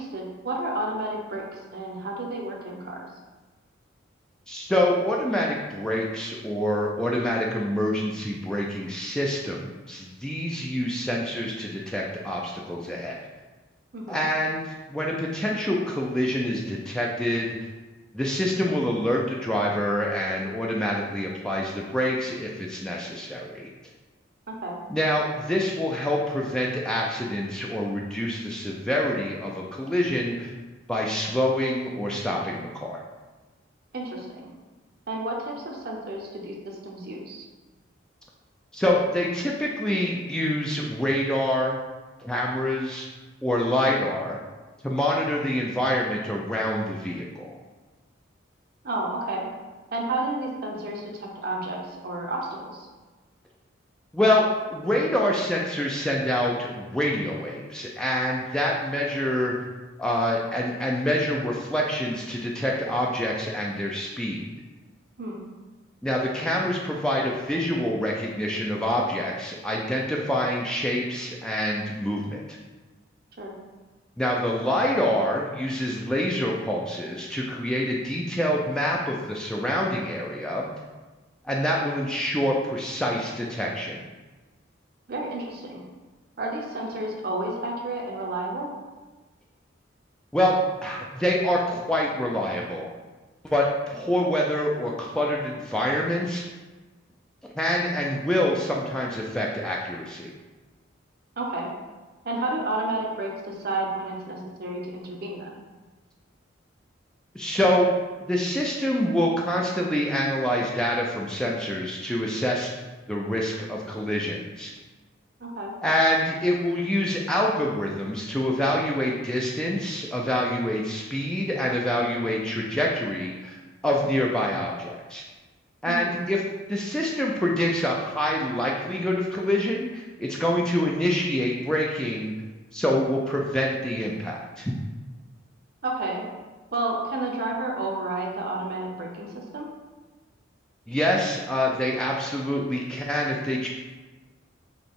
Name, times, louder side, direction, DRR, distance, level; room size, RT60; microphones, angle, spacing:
voice 1, 0.0-1.5 1.7-3.0 13.9-14.2 24.5-24.8 33.9-34.5 35.1-37.4 48.8-49.5 49.9-52.9 65.2-65.4 73.4-73.6 85.1-85.9 86.4-88.7 101.4-101.7 102.2-105.6 115.4-115.7 125.8-126.2 135.8-136.2 136.7-139.7, right 2 dB, 50° right, 0 dB, 0.7 m, -31 dB
voice 2, 4.5-13.2 14.1-17.6 18.1-23.7 24.9-30.5 30.9-33.0 38.7-41.8 42.2-43.1 43.4-44.4 44.8-47.5 54.1-54.4 54.7-59.5 60.0-64.5 66.0-72.6 74.2-80.7 81.4-84.0 90.3-92.9 93.4-93.6 93.9-96.4 97.6-100.3 107.3-107.9 108.2-112.7 113.1-114.7 115.8-125.2 125.8-126.4 126.7-132.3 132.7-134.7 140.9-143.7, left 1 dB, 5° left, -3 dB, 0.3 m, -26 dB
4.0 x 2.8 x 3.6 m, 1.2 s
head